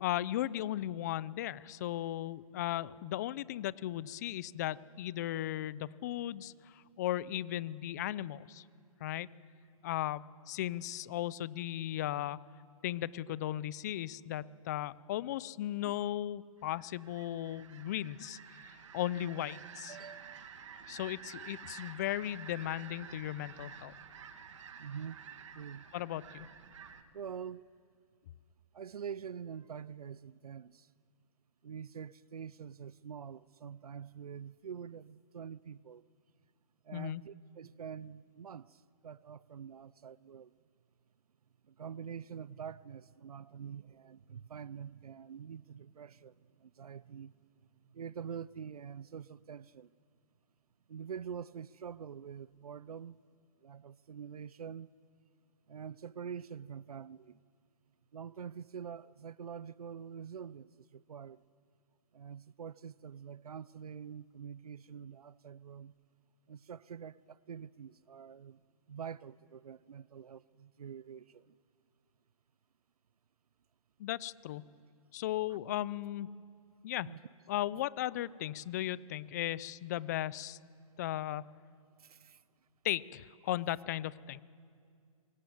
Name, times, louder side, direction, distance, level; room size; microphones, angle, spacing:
voice 1, 0.0-8.6 9.0-9.3 9.8-12.4 12.8-20.0 20.9-23.9 25.9-26.5 36.9-37.2 74.0-74.6 75.1-76.3 76.8-77.1 77.5-80.6 81.0-81.5 82.8-84.4, left 13 dB, 30° left, 0.6 m, -36 dB
sound 1, 16.6-27.0, right 7 dB, 55° right, 2.2 m, -51 dB
voice 2, 19.9-20.4 24.7-25.2 25.6-25.9 27.1-27.7 28.7-30.9 31.6-36.1 36.8-40.5 41.7-47.3 47.9-49.9 50.9-53.2 53.6-54.9 55.7-57.4 58.1-61.4 62.1-65.9 66.5-68.6 68.9-71.6 75.5-75.6 77.0-77.2 82.0-82.4, right 7 dB, 90° right, 0.6 m, -46 dB
24.5 x 23.0 x 7.9 m
hypercardioid pair, 155°, 19 cm